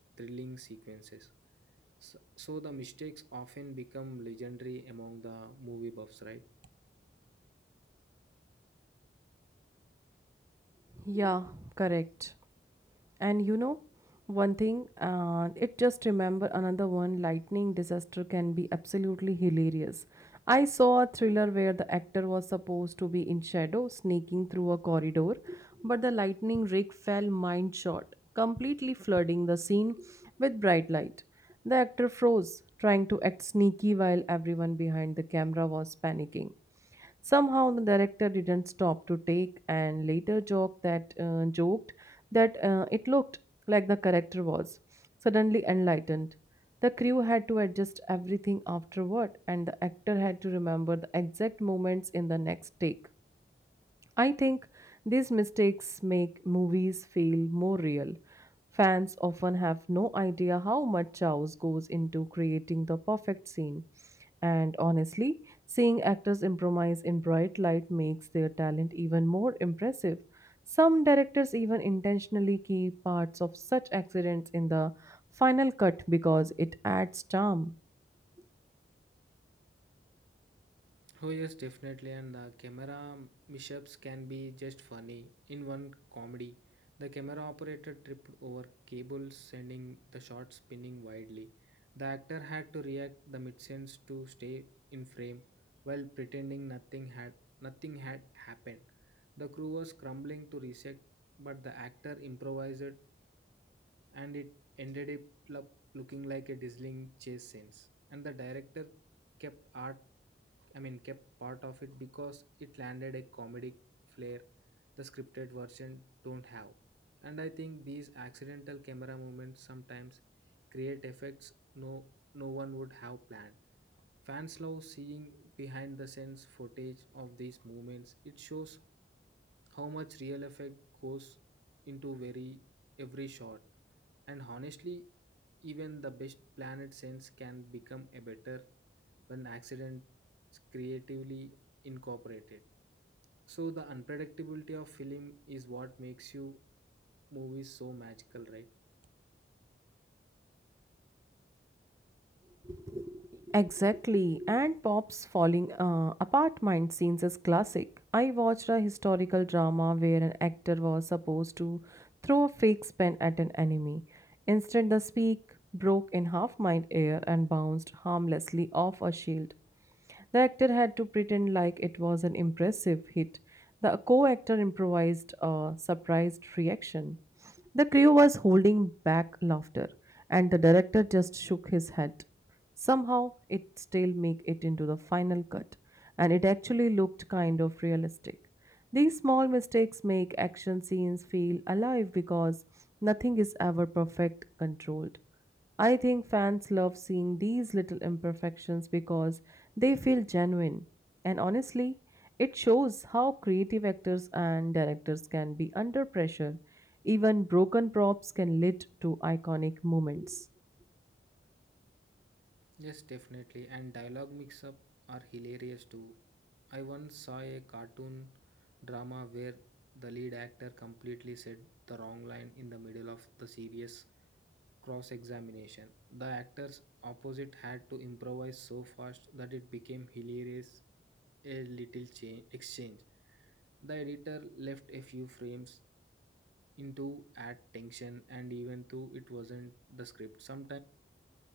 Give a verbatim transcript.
thrilling sequences. So, so the mistakes often become legendary among the movie buffs, right? Yeah, correct. And you know, one thing, uh, it just remember another one lightning disaster can be absolutely hilarious. I saw a thriller where the actor was supposed to be in shadow, sneaking through a corridor, but the lightning rig fell mind shot, completely flooding the scene with bright light. The actor froze, trying to act sneaky while everyone behind the camera was panicking. Somehow the director didn't stop to take and later joked that uh, joked that uh, it looked like the character was suddenly enlightened. The crew had to adjust everything afterward, and the actor had to remember the exact moments in the next take. I think these mistakes make movies feel more real. Fans often have no idea how much chaos goes into creating the perfect scene. And honestly, seeing actors improvise in bright light makes their talent even more impressive. Some directors even intentionally keep parts of such accidents in the final cut because it adds charm. Oh yes, definitely. And the camera mishaps can be just funny. In one comedy, the camera operator tripped over cables, sending the shot spinning widely. The actor had to react the mid-sense to stay in frame while pretending nothing had nothing had happened. The crew was scrambling to reset, but the actor improvised and it ended up looking like a dazzling chase scenes. And the director kept art, I mean, kept part of it because it landed a comedic flair the scripted version don't have. And I think these accidental camera movements sometimes create effects no no one would have planned. Fans love seeing behind the scenes footage of these movements. It shows how much real effect goes into very every shot. And honestly, even the best planet sense can become a better when accidents creatively incorporated. So the unpredictability of film is what makes you movies so magical, right? Exactly, and Pop's falling uh, apart mind scenes is classic. I watched a historical drama where an actor was supposed to throw a fake pen at an enemy. Instead, the speak broke in half mind air and bounced harmlessly off a shield. The actor had to pretend like it was an impressive hit. The co actor improvised a surprised reaction. The crew was holding back laughter, and the director just shook his head. Somehow, it still made it into the final cut, and it actually looked kind of realistic. These small mistakes make action scenes feel alive because nothing is ever perfect controlled. I think fans love seeing these little imperfections because they feel genuine. And honestly, it shows how creative actors and directors can be under pressure. Even broken props can lead to iconic moments. Yes, definitely. And dialogue mix up are hilarious too. I once saw a cartoon drama where the lead actor completely said the wrong line in the middle of the serious cross examination. The actors opposite had to improvise so fast that it became hilarious a little change, exchange. The editor left a few frames into add tension and even though it wasn't the script. Sometimes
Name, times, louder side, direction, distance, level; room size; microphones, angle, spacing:
voice 1, 0.2-1.3 2.0-6.4 81.1-86.6 87.0-91.5 91.9-94.7 94.9-95.4 95.8-97.3 97.6-98.8 99.4-101.0 101.4-103.0 104.1-104.5 104.8-105.7 105.9-108.9 109.4-110.0 110.7-113.7 114.1-114.4 115.0-116.7 117.2-120.2 120.7-122.0 122.3-123.6 124.3-128.8 129.7-131.4 131.9-132.6 133.0-133.6 134.3-135.0 135.6-138.6 139.3-140.0 140.7-141.5 141.8-142.6 143.5-146.6 147.3-148.7 212.8-214.8 215.1-216.1 216.7-218.3 218.8-219.6 219.9-224.0 224.8-230.8 231.4-233.0 233.8-235.8 236.8-240.8, right 2 dB, 90° right, 1.1 m, -44 dB
voice 2, 11.1-12.3 13.2-13.8 14.3-28.0 28.4-31.1 31.6-36.5 37.0-43.2 43.7-44.7 45.2-46.3 46.8-52.9 54.2-58.2 58.7-63.8 64.4-65.3 65.8-70.2 70.8-77.7 152.7-153.2 153.5-157.8 158.1-164.0 164.5-165.4 165.7-169.5 170.1-173.3 173.8-177.2 177.7-179.9 180.3-182.1 182.8-183.6 183.9-185.6 186.2-188.1 188.9-192.5 193.0-194.3 194.6-195.1 195.8-199.3 199.8-200.8 201.2-201.9 202.4-206.6 207.0-208.7 209.0-210.4, right 1 dB, 15° right, 0.6 m, -29 dB
14.0 x 7.7 x 8.7 m
head